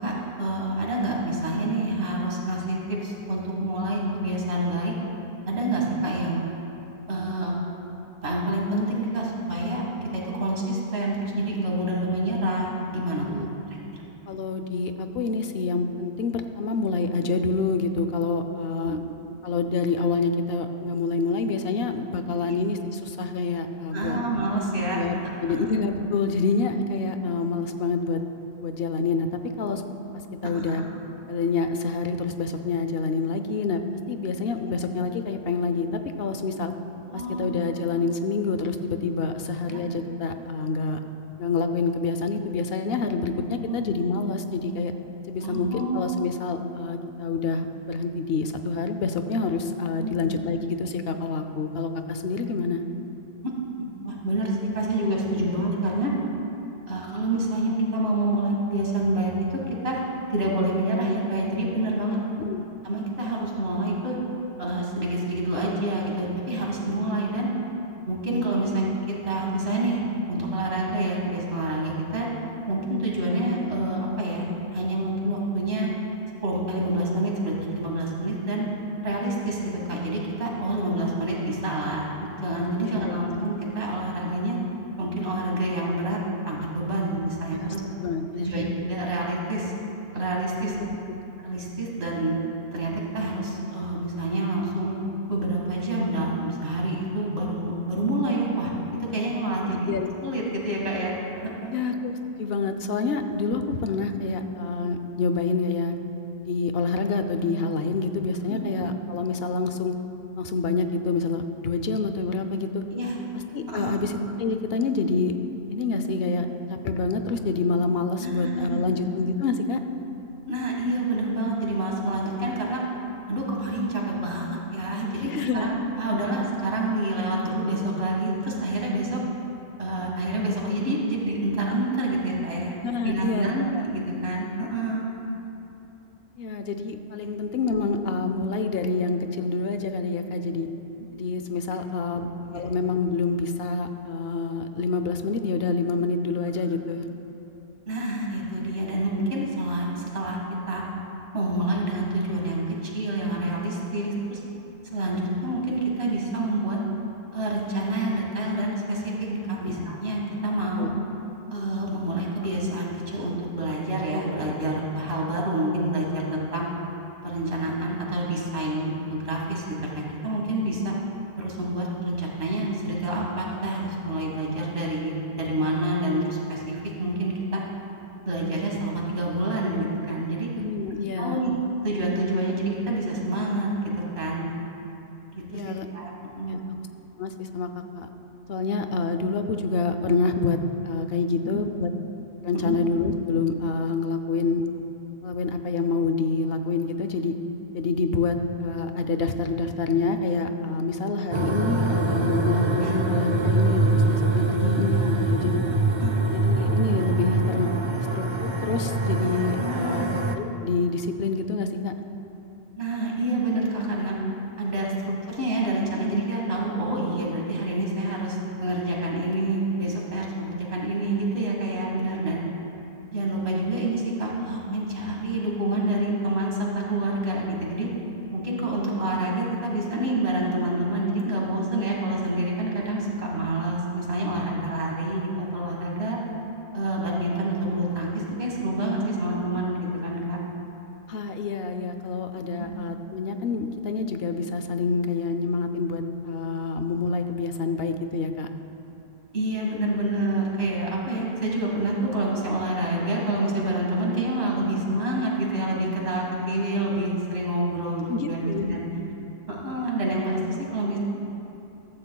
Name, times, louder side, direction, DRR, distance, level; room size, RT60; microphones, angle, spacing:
voice 1, 0.0-4.9 5.5-6.4 7.1-7.6 8.2-9.8 10.1-13.3 18.8-19.0 23.9-25.0 25.6-25.7 30.4-30.9 37.1-37.5 39.7-39.8 43.7-43.8 45.4-46.1 50.0-50.2 53.6-53.7 54.0-56.1 56.9-60.0 60.3-62.2 62.8-64.2 64.6-67.5 68.1-70.0 70.3-72.3 72.7-75.9 76.4-78.7 79.0-84.6 85.0-86.2 86.5-87.8 88.4-89.7 90.1-90.7 91.4-92.4 92.7-94.9 95.3-99.9 100.2-101.8 108.5-108.6 112.9-113.2 113.7-113.9 118.2-118.8 120.5-122.8 123.3-129.2 129.8-132.7 133.0-135.0 142.1-142.2 142.5-142.6 147.9-150.4 150.7-150.8 151.3-154.4 154.9-156.8 157.3-160.9 161.5-166.7 167.2-171.0 171.4-177.6 178.3-180.5 181.2-181.5 181.8-184.5 185.5-186.6 191.4-191.6 192.6-192.8 202.8-202.9 205.0-205.1 206.0-206.1 209.6-210.2 212.8-214.2 214.6-222.4 223.1-227.9 228.3-236.2 236.7-240.4 242.5-242.7 249.3-258.8 259.5-261.0, right 1 dB, 75° right, -2 dB, 2.1 m, -27 dB
voice 2, 14.3-19.0 19.4-24.2 24.9-28.2 28.6-29.8 30.4-30.8 31.3-33.8 34.1-35.9 36.2-36.7 37.1-41.0 41.4-44.9 45.3-52.8 62.4-62.6 82.8-83.4 87.5-88.5 90.7-91.2 99.9-100.1 101.7-102.1 102.4-105.9 106.5-109.9 110.4-112.8 113.5-114.1 114.4-115.3 115.7-116.5 116.8-119.8 125.2-125.7 132.8-133.8 136.4-140.7 141.1-142.3 142.5-147.1 159.6-159.9 160.8-160.9 180.6-181.4 185.5-185.9 186.4-186.6 187.2-188.1 188.5-190.6 190.8-191.9 192.4-194.6 195.2-197.3 197.7-205.6 206.3-207.7 208.1-210.1 210.3-211.9 241.1-248.5 258.1-258.8, left 4 dB, 70° left, 8 dB, 0.9 m, -27 dB
sound 1, 201.3-210.3, right 2 dB, 35° right, 0.5 m, -24 dB
14.5 x 13.0 x 2.3 m, 3.0 s
omnidirectional pair, 1.1 m